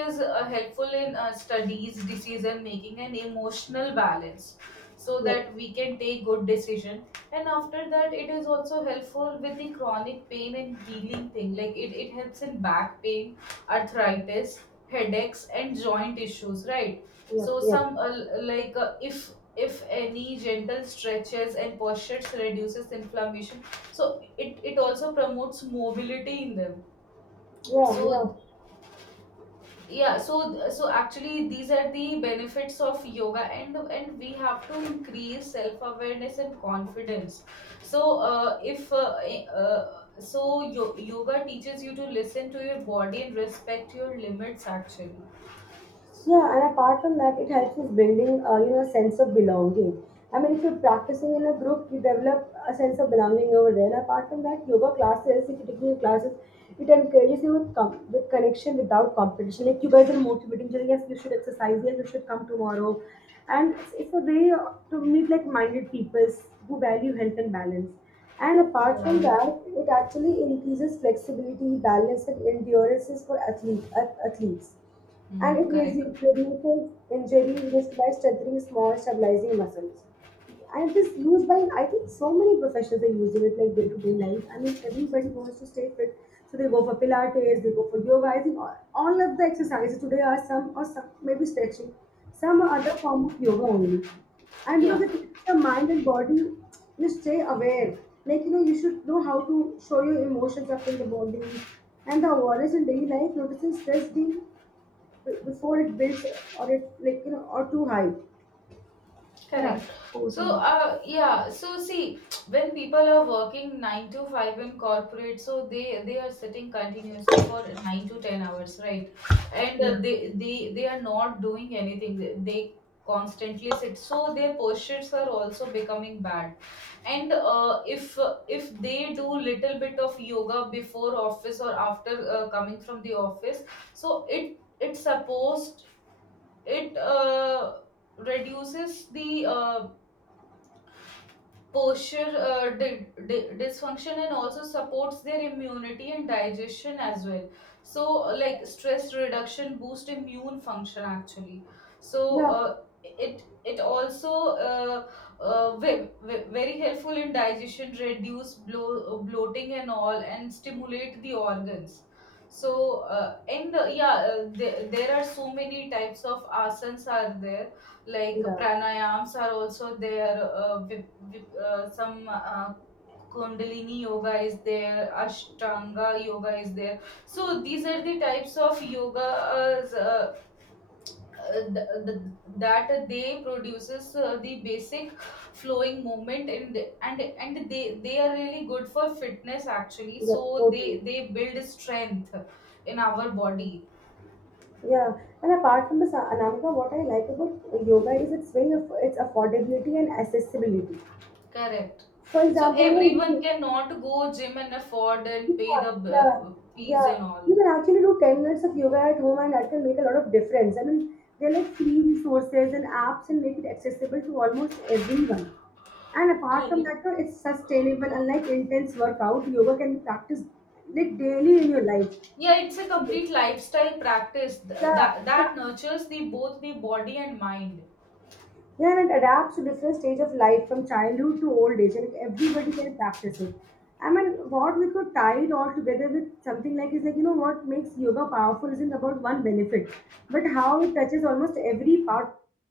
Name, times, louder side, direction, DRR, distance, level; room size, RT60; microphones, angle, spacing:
voice 1, 0.0-14.6 14.9-17.0 17.4-26.8 27.9-28.3 29.0-29.1 29.6-45.8 46.1-46.2 63.7-63.8 68.3-68.4 68.8-69.3 75.3-75.9 92.8-92.9 93.5-93.6 94.0-94.1 94.5-95.2 95.5-95.8 100.8-100.9 101.4-101.7 102.1-102.2 103.9-104.0 106.1-106.6 109.5-122.7 123.1-134.5 134.8-135.7 136.7-137.8 138.2-139.9 140.9-141.2 141.7-152.7 153.2-153.3 153.6-161.9 162.5-172.7 173.3-180.4 181.3-193.8 201.5-201.9 202.2-206.5 206.8-207.5 211.5-211.7 214.9-215.2 215.8-216.2 216.6-216.9 217.6-217.9 218.4-218.5 222.4-227.8 232.4-232.8 239.9-240.0 240.6-240.7, left 1 dB, 45° left, 1 dB, 0.9 m, -29 dB
voice 2, 17.3-17.8 27.7-28.3 46.3-49.9 50.3-56.3 56.8-63.0 63.5-66.3 66.7-67.9 68.4-74.6 75.4-79.9 80.7-86.1 86.5-91.9 92.4-94.0 94.7-95.1 95.5-96.5 97.0-98.0 98.3-101.6 102.1-104.5 105.3-108.1 109.6-109.8 110.1-110.6 117.3-117.5 119.2-119.3 119.8-120.0 152.3-152.5 168.3-168.6 190.2-191.0 194.8-195.2 195.4-201.0 202.3-203.4 205.7-206.4 206.8-207.1 207.5-211.0 211.4-215.5 216.1-220.4 220.9-222.1 223.1-223.2 224.8-225.1 228.8-233.5 234.0-239.8 240.3-242.3, left 1 dB, 5° left, 4 dB, 0.3 m, -23 dB
2.2 x 2.0 x 3.5 m, 0.36 s
head